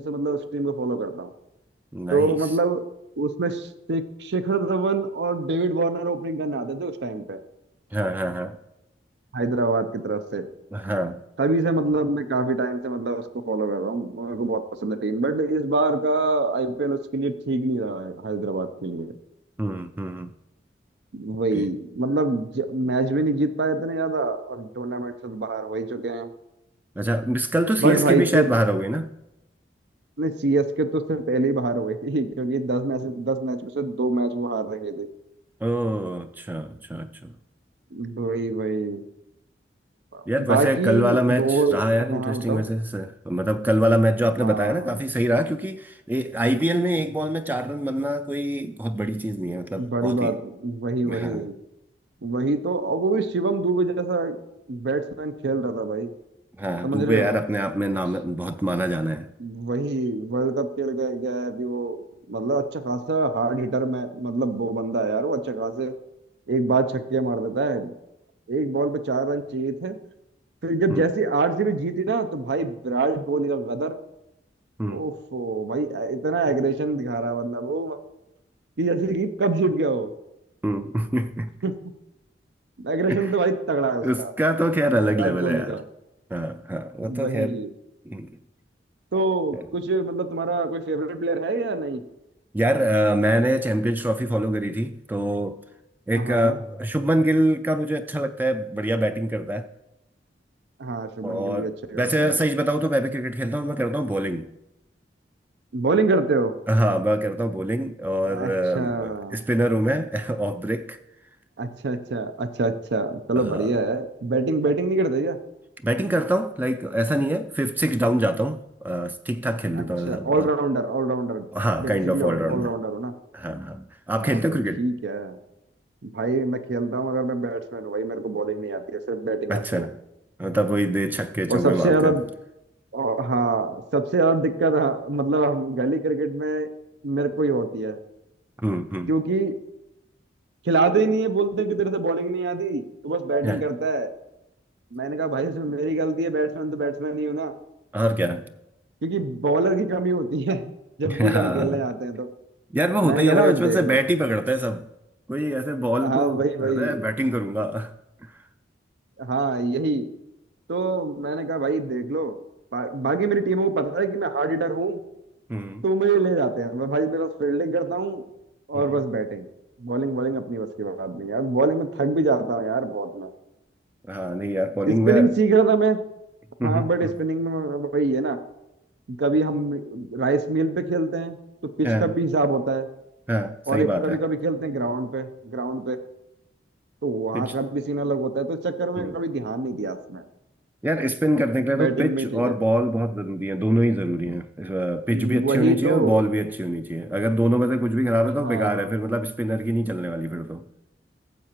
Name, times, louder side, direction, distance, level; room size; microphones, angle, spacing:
voice 1, 0.0-1.3 2.1-2.8 3.2-7.4 9.3-10.5 11.4-19.2 21.1-26.3 27.8-28.5 30.2-35.1 37.9-39.0 40.1-41.8 42.1-42.6 44.4-45.0 49.7-51.6 52.2-54.4 54.7-56.1 56.8-57.3 59.4-65.9 66.5-67.9 68.5-70.0 70.6-74.0 74.9-78.0 78.8-80.1 81.6-81.8 82.8-84.3 85.2-85.8 87.1-87.7 89.1-92.0 96.1-96.6 100.8-102.4 105.7-106.5 108.3-109.4 111.6-115.4 119.8-121.5 121.8-123.1 124.2-124.4 124.8-125.4 126.0-129.9 131.5-132.2 132.9-136.7 137.0-138.0 139.1-139.6 140.6-144.1 144.9-147.5 149.0-150.7 151.0-152.3 153.0-154.0 156.0-157.0 159.2-160.1 160.7-162.4 162.7-165.0 165.8-168.3 168.7-169.5 169.8-173.3 174.9-176.0 176.6-178.4 179.1-181.4 181.8-182.9 183.7-186.0 187.0-190.2 191.8-192.6 195.1-196.2 198.4-198.9, right 3 dB, 65° right, 0.5 m, -25 dB
voice 2, 1.9-2.4 7.9-8.6 10.7-11.2 19.6-20.3 21.5-21.7 27.0-29.2 35.6-37.3 40.3-50.4 51.0-51.5 56.6-59.3 70.9-71.1 74.8-75.0 80.6-81.5 83.1-83.3 84.0-85.8 86.3-87.6 88.1-88.3 89.5-89.6 92.5-95.6 96.1-99.7 101.2-104.5 106.7-111.0 113.5-113.7 115.8-120.5 121.5-122.7 123.3-124.8 129.5-129.9 130.4-132.2 138.6-139.1 143.4-143.6 147.9-148.5 151.0-151.8 152.7-154.9 155.3-157.9 158.2-158.3 165.5-165.8 168.7-168.8 174.1-175.3 176.6-177.1 181.8-182.1 183.3-184.2 187.3-187.5 189.0-189.1 190.8-200.6, right 1 dB, 10° right, 0.3 m, -24 dB
14.5 x 7.4 x 3.0 m
head